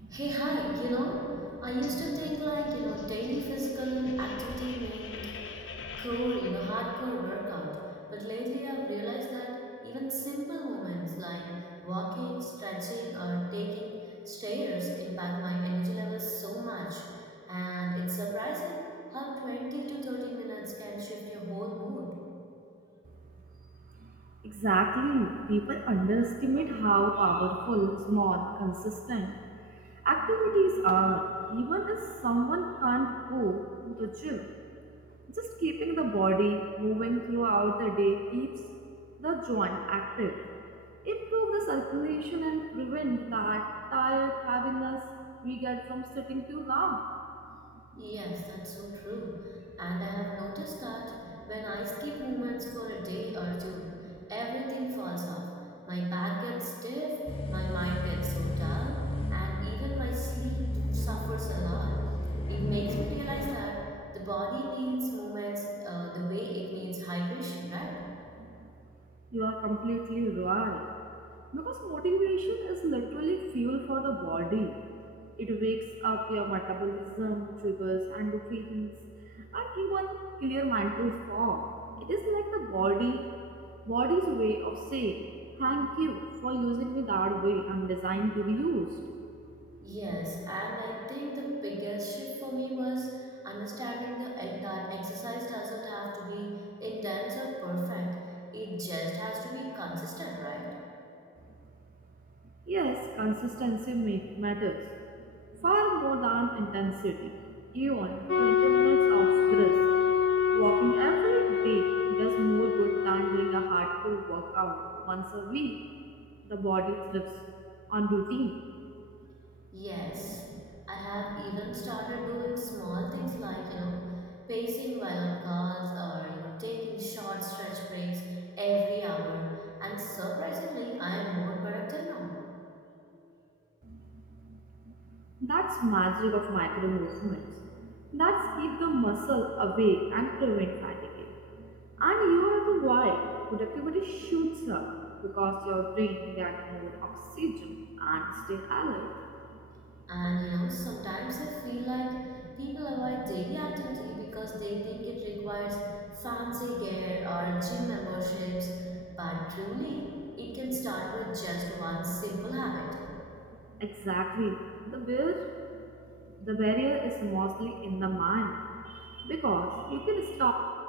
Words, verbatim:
Hey, hi, you know, I used to think like, you know, daily physical activity meant core, you know, hardcore workout. But lately I've realized that even simple movements like walking, stretching, or taking stairs impact my energy levels so much. And it's surprising how twenty to thirty minutes can shift your whole mood. Exactly. People underestimate how powerful, small, consistent activities are. Even if someone can't go to the gym, just keeping the body moving throughout the day keeps the joint active. Improve the circulation and prevent that tired heaviness we get from sitting too long. Yes, that's so true. And I have noticed that when I skip movements for a day or two, everything falls off. My back gets stiff, my mind gets so dull, and even my sleep suffers a lot. It makes me realize that the body needs movements uh, the way it needs hydration, right? You are completely right. Because motivation is literally fuel for the body. It wakes up your metabolism, triggers endorphins, and even clear mental fog. It is like the body body's way of saying thank you for using me that way I'm designed to be used. Yes, and I think the biggest shift for me was understanding the, that exercise doesn't have to be intense or perfect. It just has to be consistent, right? Yes, consistency ma- matters far more than intensity. Even twenty minutes of brisk walking every day does more good than doing a hardcore workout once a week. The body thrives on routine. Yes, I have even started doing small things like, you know, pacing while on calls or, you know, taking short stretch breaks every hour. And surprisingly, I am more productive now. That's magic of micro movements. That's keep the muscle awake and prevent fatigue. And you are the why productivity shoots up because your brain gets more oxygen and stay alert. And, you know, sometimes I feel like people avoid daily activity because they think it requires fancy gear or gym memberships. But truly, it can start with just one simple habit. Exactly. The bear the barrier is mostly in the mind because you can stop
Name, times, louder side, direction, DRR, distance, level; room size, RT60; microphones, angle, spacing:
voice 1, 0.0-22.2 47.9-55.5 55.9-57.2 57.5-62.0 62.5-63.9 64.1-68.0 89.8-98.2 98.5-100.7 119.7-120.4 120.9-124.2 124.5-132.4 150.1-162.9, right 1 dB, 20° right, -2 dB, 2.4 m, -35 dB
sound 1, 1.8-7.5, left 4 dB, 90° left, 1.0 m, -44 dB
voice 2, 24.4-29.3 29.7-34.5 35.4-38.5 39.2-40.4 41.0-45.1 45.4-47.0 68.6-68.7 69.3-70.9 71.5-74.8 75.4-78.9 79.3-83.2 83.9-85.2 85.6-89.0 102.7-104.9 105.6-110.1 110.5-111.9 112.2-115.8 116.5-117.3 117.9-118.6 120.5-120.7 133.9-134.0 134.4-134.6 134.9-144.9 145.2-149.1 163.7-165.5 166.4-168.6 168.8-170.5, right 3 dB, 45° right, 6 dB, 0.5 m, -30 dB
sound 2, 57.3-63.5, left 1 dB, 30° left, 0.9 m, -32 dB
sound 3, 108.3-113.7, left 8 dB, 65° left, 0.6 m, -25 dB
15.0 x 11.0 x 7.8 m, 2.9 s
head